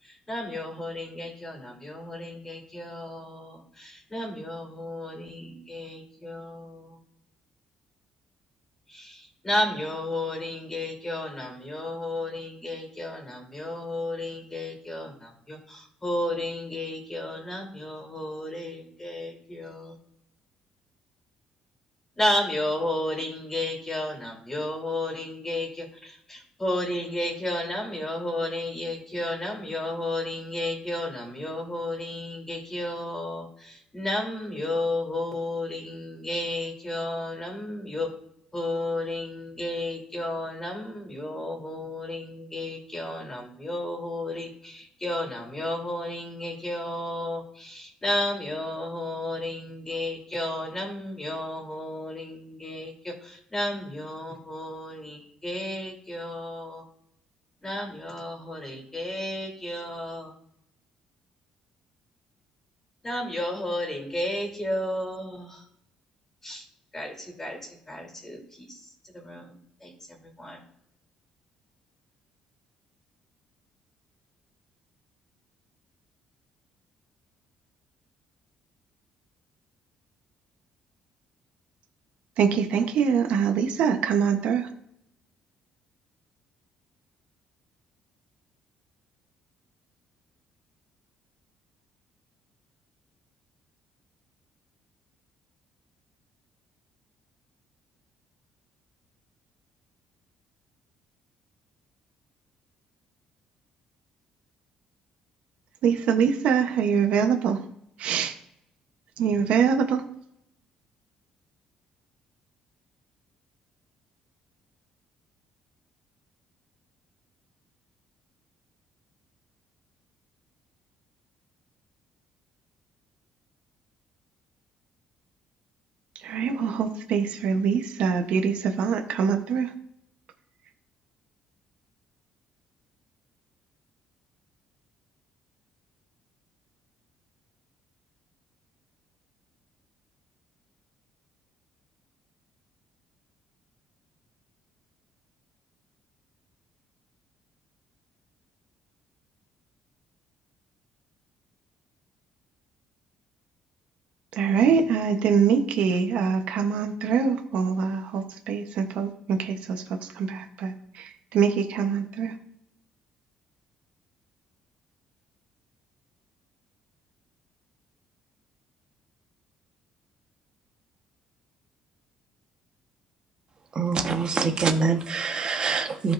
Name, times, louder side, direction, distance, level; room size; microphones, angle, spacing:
voice 1, 0.0-7.0 8.9-20.0 22.2-38.1 38.5-56.8 57.6-60.3 63.0-65.6 66.4-66.6 66.9-70.6, left 1 dB, 20° left, 3.2 m, -33 dB
voice 2, 82.4-84.6 105.8-107.6 108.0-108.3 109.2-110.0 126.2-129.7 154.4-159.8 160.1-162.3, right 6 dB, 70° right, 0.9 m, -24 dB
voice 3, 173.7-176.1, right 4 dB, 40° right, 1.2 m, -25 dB
14.0 x 5.2 x 2.6 m
cardioid pair, 95°, 2 cm